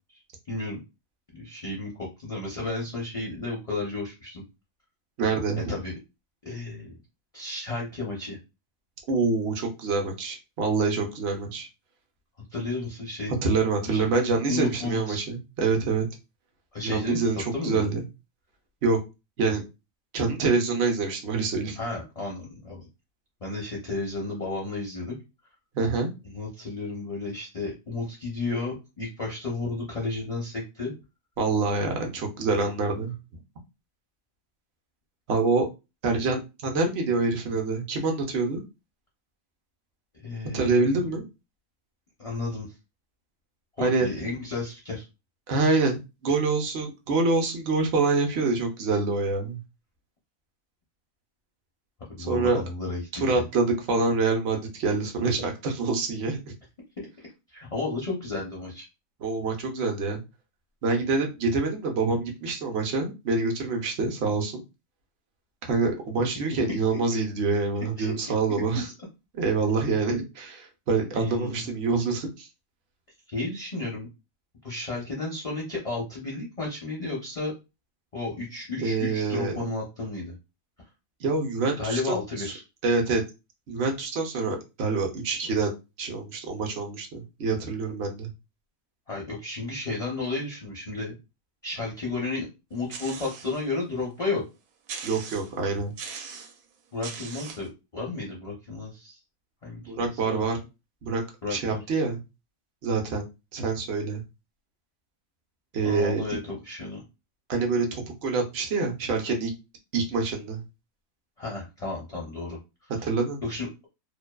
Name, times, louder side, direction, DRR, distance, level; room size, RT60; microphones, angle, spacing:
voice 1, 0.5-0.8 1.3-4.4 5.6-5.9 6.4-6.9 7.3-8.4 12.5-13.6 13.9-14.1 14.5-15.3 16.7-17.9 21.8-22.9 23.4-25.1 26.2-30.9 40.2-41.0 42.2-42.7 43.8-45.0 52.1-53.2 57.0-57.1 57.5-58.8 66.7-66.8 68.0-68.1 68.5-68.9 71.1-71.7 73.3-74.1 74.6-77.5 78.1-80.3 81.8-82.6 89.1-91.2 91.6-94.4 96.9-99.2 99.6-100.4 101.4-101.8 105.8-107.0 111.4-112.9 113.4-113.7, left 3 dB, 45° left, -3 dB, 0.4 m, -33 dB
voice 2, 5.2-5.7 9.1-11.7 13.4-16.1 16.8-18.0 18.8-19.0 19.4-19.6 20.1-21.8 25.7-26.1 31.4-33.1 35.3-35.7 36.0-38.6 40.5-41.2 43.8-44.1 45.5-46.0 46.2-49.6 52.3-52.6 53.2-56.4 59.2-60.2 60.8-64.6 65.6-68.9 69.4-72.5 78.8-79.5 81.2-82.5 82.8-83.2 83.7-85.7 86.0-88.3 95.0-95.9 99.9-100.6 101.0-101.2 101.5-102.2 102.8-103.2 103.5-104.2 105.7-106.2 107.5-109.5 109.9-110.6 113.0-113.4, right 3 dB, 60° right, 3 dB, 0.8 m, -26 dB
sound 1, 92.9-93.6 94.1-94.2 94.9-95.6 96.0-96.6 97.0-97.7, right 6 dB, 80° right, 1.0 m, -39 dB
2.5 x 2.3 x 2.2 m, 0.26 s
omnidirectional pair, 1.5 m